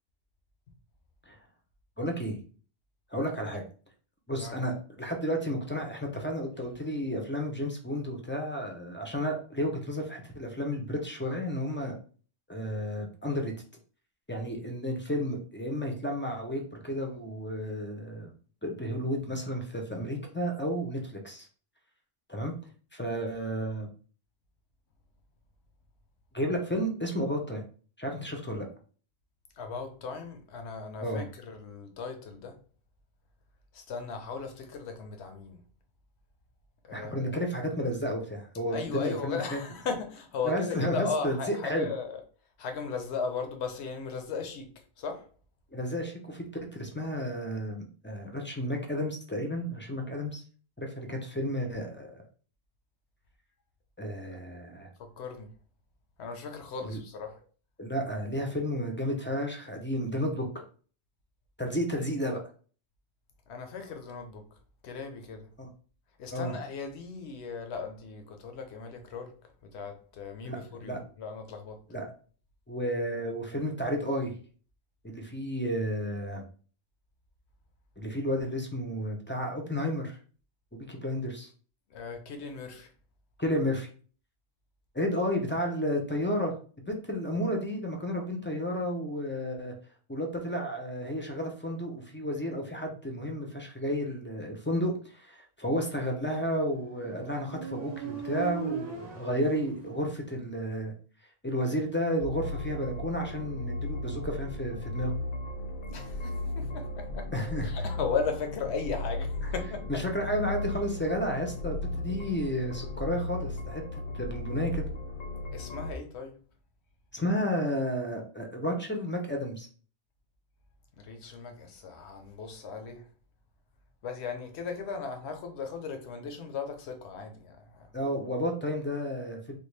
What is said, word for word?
بقول لك ايه، هقول لك على حاجه. بص، انا لحد دلوقتي مقتنع. احنا اتفقنا، قلت قلت لي افلام جيمس بوند وبتاع، عشان انا ليا وجهه نظر في حته الافلام البريتش شويه ان هم اندر ريتد. يعني ان الفيلم يا اما يتلمع ويكبر كده و- ب- بهوليوود مثلا في, في امريكا او نتفليكس. تمام. ف جايب لك فيلم اسمه اباوت تايم، مش عارف انت شفته ولا لا. about time. انا انا اه، فاكر التايتل ده. استنى احاول افتكر ده كان بتاع مين. احنا كنا بنتكلم في حاجات ملزقه وبتاع، هو ايوه الدنيا ايوه الفيلم كده. هو كده بس كده بس اه ح- تنسيق حلو. حاجه حاجه ملزقه برضو، بس يعني ملزقه شيك، صح. ملزقه شيك، وفي البنت اللي اسمها آه، راتشل ماك ادمز، تقريبا راتشل ماك ادمز، عارفها اللي كانت في فيلم آه، فكرني. انا مش فاكر خالص بصراحه. لا، ليها فيلم جامد فشخ قديم، ده نوت بوك. تلزيق تلزيق ده بقى. انا فاكر ذا نوت بوك كلابي كده. اه. استنى، آه. هي دي؟ لا، دي كنت اقول لك ايماليا كلارك بتاعت مي لا بيفور يو. لا لا، انا اتلخبطت. لا. و... وفيلم بتاع ريد اي، اللي فيه آه، اللي فيه الواد اللي اسمه بتاع اوبنهايمر وبيكي بلايندرز. آه كيليان ميرفي. كيليان ميرفي. ريد اي بتاع الطياره، البت الاموره دي لما كانوا راكبين طياره و... والواد ده طلع، آه، هي شغاله في فندق، وفي وزير او في حد مهم فشخ جاي ال- الفندق. فهو استغلها وقال لها انا خاطف ابوكي وبتاع، وغيري غرفه ال... الوزير ده، الغرفه فيها بلكونه عشان نديله البازوكه، فاهم، في, في دماغه. هو انا فاكر اي حاجه؟ مش فاكر حاجه عادي خالص يا جدع، يا اسطى البت دي سكريه خالص، ده حته بونبونيه كده. اسمها ايه طيب؟ اسمها آه، راتشل ماك ادمز. ريتش ماجنس، هنبص عليه. بس يعني كده كده انا هاخد هاخد الريكومنديشن بتاعتك ثقة عادي يعني. اه، واباوت تايم ده فيلم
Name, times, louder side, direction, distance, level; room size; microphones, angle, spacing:
voice 1, 2.0-2.4 3.1-3.6 4.3-11.9 12.5-13.5 14.3-18.3 18.6-21.5 22.3-22.5 22.9-23.9 26.3-27.6 28.0-28.6 31.0-31.3 36.9-39.6 40.4-41.9 45.7-46.5 46.7-50.4 50.8-52.2 54.0-54.9 56.9-57.0 57.8-60.6 61.6-62.4 65.6-65.7 66.3-66.5 70.4-71.0 71.9-72.1 72.7-74.3 75.0-76.4 78.0-80.2 80.7-81.5 83.4-83.9 84.9-89.7 90.1-100.9 101.4-105.1 107.3-107.7 109.9-113.8 114.1-114.8 117.1-119.7 127.9-129.6, equal, 15° left, 0.4 m, -32 dB
voice 2, 29.6-32.6 33.7-35.6 36.9-37.4 38.7-42.2 42.6-44.7 45.0-45.2 54.2-54.3 55.0-55.5 56.2-57.4 63.5-64.5 64.8-65.5 66.2-69.3 69.6-71.8 81.9-82.9 105.9-107.3 107.6-110.0 115.5-116.3 121.0-123.1 124.0-127.9, left 5 dB, 80° left, 1.0 m, -37 dB
Motorcycle, 96.8-100.4, right 6 dB, 30° right, 0.7 m, -39 dB
sound 1, 102.2-115.9, left 2 dB, 55° left, 0.7 m, -36 dB
3.6 x 2.2 x 3.2 m
omnidirectional pair, 1.1 m